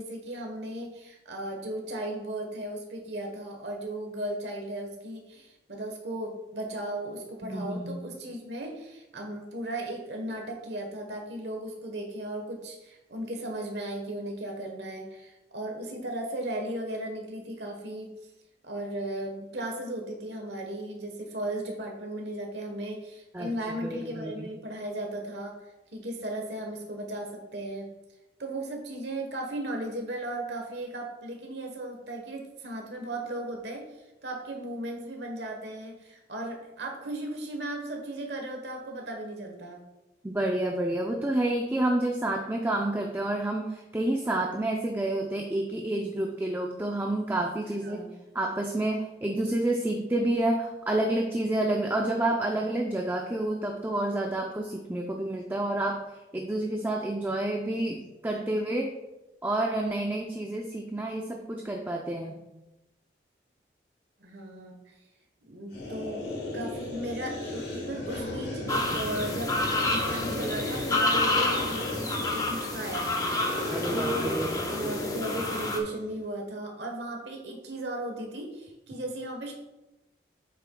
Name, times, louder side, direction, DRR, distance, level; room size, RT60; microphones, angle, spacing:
voice 1, 0.0-18.1 18.6-25.5 25.9-27.9 28.4-33.8 34.2-39.8 47.8-48.1 64.2-64.8 65.4-66.3 66.5-69.6 69.9-73.3 73.5-79.5, right 1 dB, 75° right, 2 dB, 1.2 m, -36 dB
voice 2, 7.4-8.1 23.3-23.5 23.8-24.5 40.2-48.0 48.3-58.9 59.4-62.4 73.7-74.6, right 1 dB, 10° right, 1 dB, 0.5 m, -29 dB
sound 1, 65.7-76.2, left 2 dB, 65° left, 2.0 m, -36 dB
sound 2, 68.7-75.8, left 2 dB, 20° left, 0.8 m, -29 dB
8.4 x 6.9 x 2.3 m, 0.99 s
head